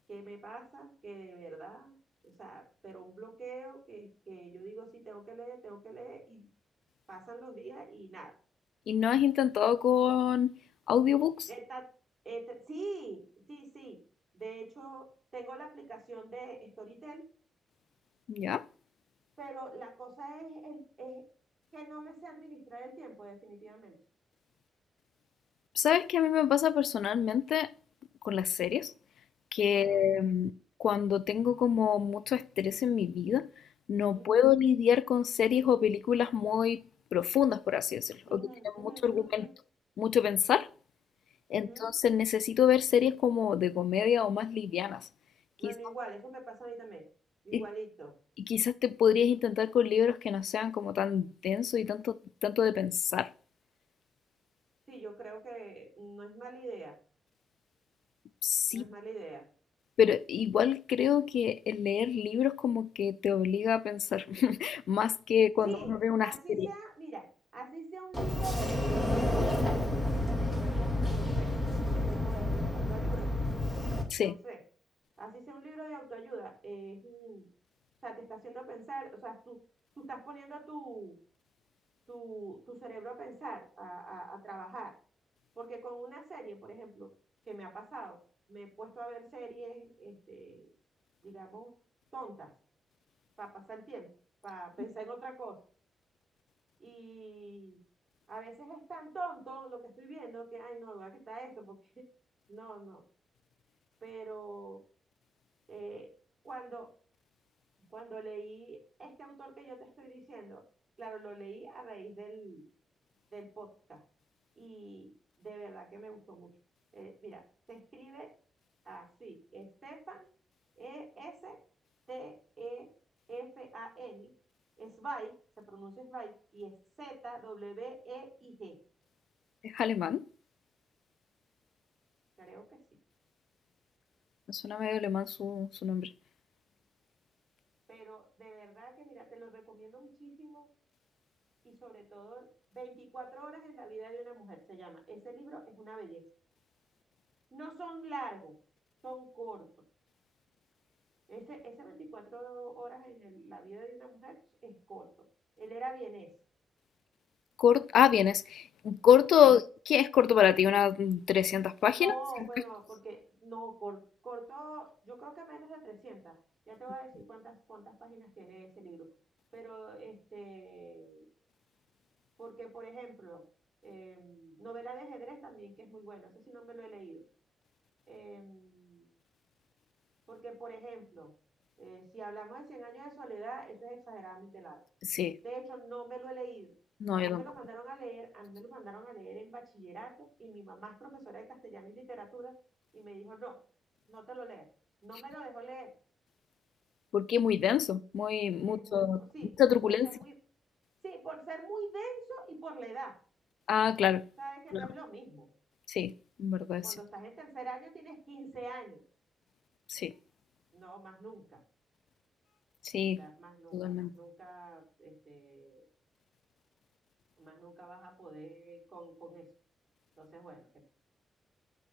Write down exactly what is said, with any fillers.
¿Qué me pasa? Que de verdad, o sea, pero un bloqueo que, que yo digo, sí, tengo que leer, tengo que leer, y pasan los días y nada. ¿Y no has intentado con audiobooks? Esta- esta- sí, sí, sí. De hecho, tengo la aplicación de Storytel, ¿Ya? pero la cosa es, es- es que no me sé administrar el tiempo, definitivamente. ¿Sabes qué a mí me pasa personalmente con las series? Ajá. Que mm, cuando tengo como mucho estrés en mi vida, no Ujú, puedo lidiar con series o películas muy profundas, por así decirlo, o que ujú, tienen ujú, mucho ujú, argumento, mucho pensar. ujú. Entonces necesito ver series como de comedia o más livianas. Bueno, Quizás, igual, eso me pasa a mí también. y, Igualito. y quizás te podrías intentar con libros que no sean como tan densos y tanto, tanto de pensar. Sí, yo creo que no es mala idea. No es Sí, mala idea. pero igual creo que el leer libros como que te obliga a pensar, más que cuando uno Sí, ve una así serie. sea, mira, así sea un libro de ciencia ficción, ¿cómo es? Autoayuda. No Sí, sé. Así sea un libro de autoayuda. Es, mm, o sea, te está haciendo pensar, o sea, tú, tú estás poniendo tu, tu, tu cerebro a pensar, a, a, a trabajar. Porque con una serie, por ejemplo, que me ha pasado, me he puesto a ver series, este, digamos, tontas, para pasar el tiempo, para pensar en otra cosa. Y a veces es tan tonto lo que estoy viendo que, ay, no, voy a quitar esto, porque no, no. Pero eh, cuando, cuando leí este autor que yo te estoy diciendo, claro, lo leí a raíz del, del podcast y de verdad que me gustó mucho. Eh, mira, se escribe así, Stefan, E S T E F A N, Zweig, se pronuncia Zweig, y es Z W E I G, es alemán, creo que sí. me suena medio alemán su, su nombre. Pero de verdad que mira, te lo recomiendo muchísimo y sobre todo veinticuatro horas en la vida de una mujer se llama. Ese libro es una belleza. No son largos, son cortos. Ese, ese veinticuatro horas en el- la vida de una mujer es corto. Él era vienés. Corto, ah, vienes. Corto, Ujú. ¿qué es corto para ti? ¿Unas trescientas páginas? No, cien bueno, páginas. porque no, cor- corto, yo creo que menos de trescientas. Ya te voy a decir cuántas, cuántas páginas tiene ese libro. Pero, este, porque, por ejemplo, eh, novela de ajedrez también, que es muy bueno, ese sí no me lo he leído. Eh, porque, por ejemplo, eh, si hablamos de Cien años de soledad, eso es exageradamente largo. Sí, De hecho, no me lo he leído. no, A yo mí me lo tampoco. mandaron a leer, a mí me lo mandaron a leer en bachillerato y mi mamá es profesora de castellano y literatura y me dijo, no, no te lo leas. No me lo dejó leer. Porque es muy denso, muy, Es mucho, muy, sí, mucha por ser turbulencia. muy, sí, por ser muy denso y por la edad. Ah, claro, Sabes que no es claro. lo mismo. Sí, en verdad es Cuando cierto. estás en tercer año tienes quince años. Sí, No, más nunca. O sí, sea, más nunca, más totalmente. nunca, este, más nunca vas a poder con, con eso. Entonces, bueno,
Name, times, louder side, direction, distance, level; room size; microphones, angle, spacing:
voice 1, 0.1-1.9 2.2-6.5 7.1-8.3 11.5-11.9 12.2-14.0 14.3-17.3 19.4-21.2 21.7-23.9 29.7-30.2 34.1-34.5 38.3-39.5 41.5-41.9 45.6-47.0 47.4-48.1 54.9-56.9 58.7-59.4 65.6-65.9 66.2-67.3 67.5-69.7 71.0-73.3 74.1-74.6 75.2-77.5 78.0-79.6 80.0-81.2 82.1-84.9 85.5-87.1 87.4-88.2 88.5-90.7 91.2-91.8 92.1-92.5 93.4-94.1 94.4-95.6 96.8-97.8 98.3-102.1 102.5-103.0 104.0-104.8 105.7-106.1 106.4-106.9 107.9-110.6 111.0-112.6 113.3-114.0 114.6-115.1 115.4-116.5 116.9-117.4 117.7-118.3 118.8-120.3 120.8-121.6 122.1-122.9 123.3-124.3 124.8-128.8 132.4-132.8 137.9-140.7 141.6-146.2 147.5-148.5 149.0-149.7 151.3-155.1 155.6-156.3 159.4-159.5 162.0-166.4 166.7-169.1 169.5-171.3 172.4-173.4 173.8-177.2 178.1-179.0 180.3-181.3 181.8-184.8 185.4-186.7 187.1-192.5 192.9-193.6 194.1-194.7 195.0-195.9 198.6-199.5 199.8-200.3 201.0-203.2 204.4-205.5 206.8-209.0 210.7-211.6 213.1-215.9 217.4-219.5 220.2-220.8, right 3 dB, 25° right, 5.2 m, -45 dB
voice 2, 8.9-10.5 10.9-11.5 18.3-18.6 25.8-27.7 28.2-28.9 29.5-30.5 30.8-33.5 33.9-36.8 37.1-39.5 40.0-40.7 41.5-45.1 45.6-45.7 47.5-47.6 48.5-53.3 58.4-58.8 60.0-66.7 74.1-74.3 129.6-130.2 134.5-136.1 157.6-162.1 185.1-185.4 187.0-187.4 197.1-199.2 199.6-200.1 203.7-204.2 204.7-204.9 205.9-206.1 206.4-207.0 209.9-210.1 212.8-213.2 213.7-214.1, left 9 dB, 85° left, 0.4 m, -27 dB
Sliding door, 68.1-74.0, left 1 dB, 10° left, 2.6 m, -30 dB
11.5 x 6.2 x 6.0 m
cardioid pair, 125°, 0 cm